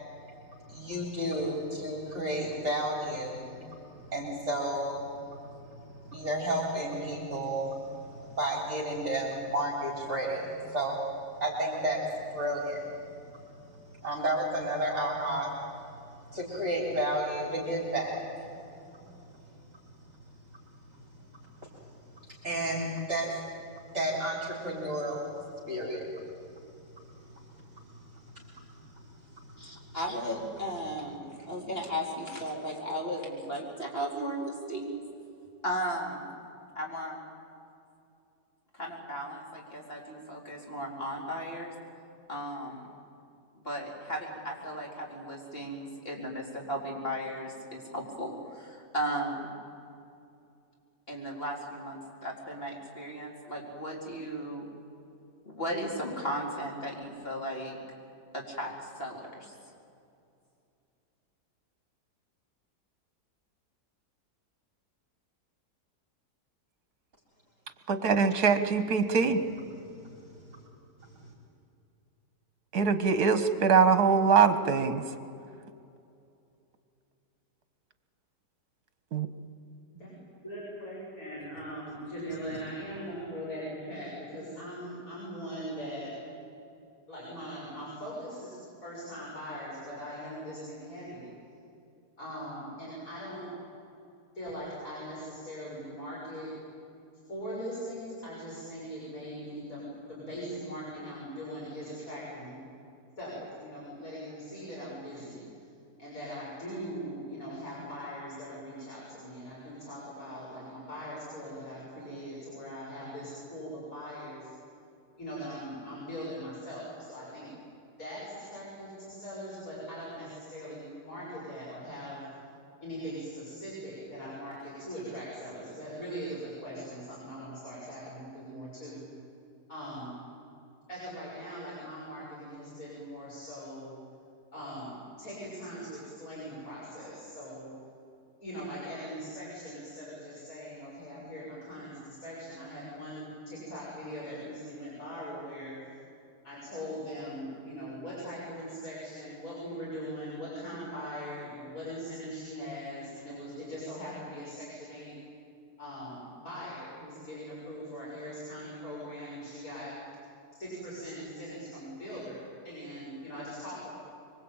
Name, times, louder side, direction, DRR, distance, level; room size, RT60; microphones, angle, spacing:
voice 1, 0.6-12.0 12.3-15.8 16.3-18.6 18.9-19.3 21.6-21.7 22.4-23.3 23.9-26.1 27.7-27.8 28.4-29.1 29.7-29.8 70.0-70.6 71.0-71.3, right 1 dB, 45° right, -4 dB, 4.1 m, -33 dB
voice 2, 29.6-35.0 35.6-36.4 36.7-37.2 38.7-41.7 42.3-42.9 43.5-49.5 51.1-54.7 55.4-57.8 58.3-59.5, equal, 35° left, -2 dB, 4.7 m, -36 dB
voice 3, 67.9-69.4 72.7-75.0 79.1-79.3, right 5 dB, 70° right, 10 dB, 1.9 m, -23 dB
voice 4, 80.4-86.1 87.1-91.3 92.2-93.5 94.3-96.5 97.3-102.6 103.2-105.6 106.0-114.5 115.2-117.5 118.0-122.3 122.8-129.0 129.7-130.1 130.9-133.9 134.5-137.7 138.4-145.8 146.4-155.1 155.8-159.9 160.6-162.4 162.6-163.9, equal, 55° left, -7 dB, 7.4 m, -41 dB
25.0 x 24.0 x 9.0 m, 2.6 s
omnidirectional pair, 1.8 m